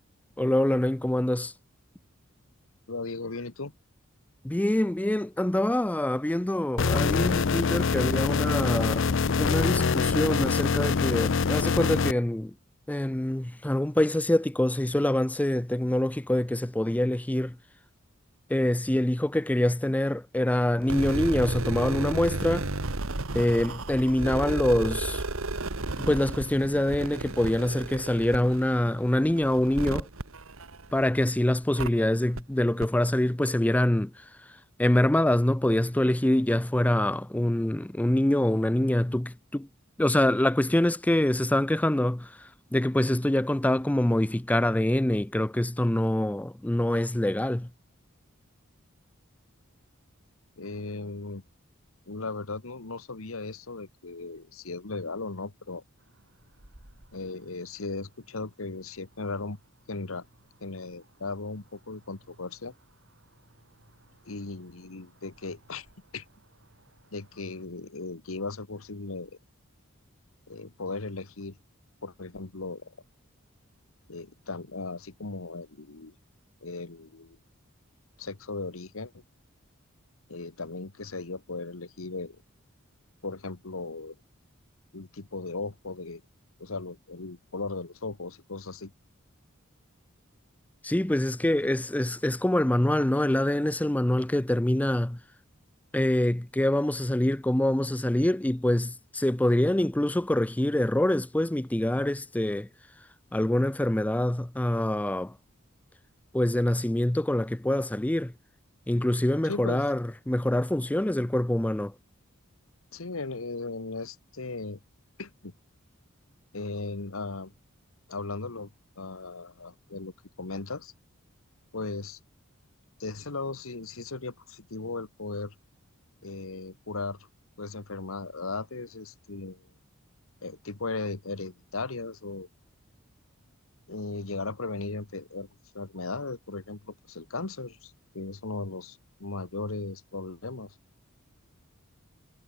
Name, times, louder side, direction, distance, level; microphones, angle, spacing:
voice 1, 0.4-1.5 4.4-12.5 12.9-17.5 18.5-22.7 23.3-25.2 26.0-30.1 30.9-34.1 34.8-39.7 40.0-42.3 42.7-47.7 90.8-95.2 95.9-102.7 103.3-105.3 106.3-108.3 108.9-111.9, left 1 dB, 5° left, 0.4 m, -25 dB
voice 2, 2.9-3.7 50.6-51.4 52.1-55.8 57.1-59.6 59.9-60.2 60.6-62.7 64.2-65.9 66.1-66.2 67.1-69.3 70.5-71.6 72.0-72.9 74.1-76.1 76.6-77.4 78.2-79.2 80.3-82.4 83.2-84.1 84.9-86.2 86.6-88.9 109.4-109.9 112.9-114.8 115.2-115.5 116.5-117.5 118.1-118.7 119.0-120.1 120.4-120.9 121.7-122.2 123.0-125.5 126.2-127.3 127.6-129.7 130.4-132.5 133.9-135.5 135.7-140.7, left 3 dB, 80° left, 1.4 m, -37 dB
sound 1, 6.8-12.1, left 5 dB, 60° left, 0.6 m, -25 dB
sound 2, 20.8-31.2 31.8-31.9 32.4-32.5 32.8-32.9, right 2 dB, 80° right, 1.8 m, -33 dB
sound 3, 56.0-67.7, right 1 dB, 60° right, 6.0 m, -61 dB
head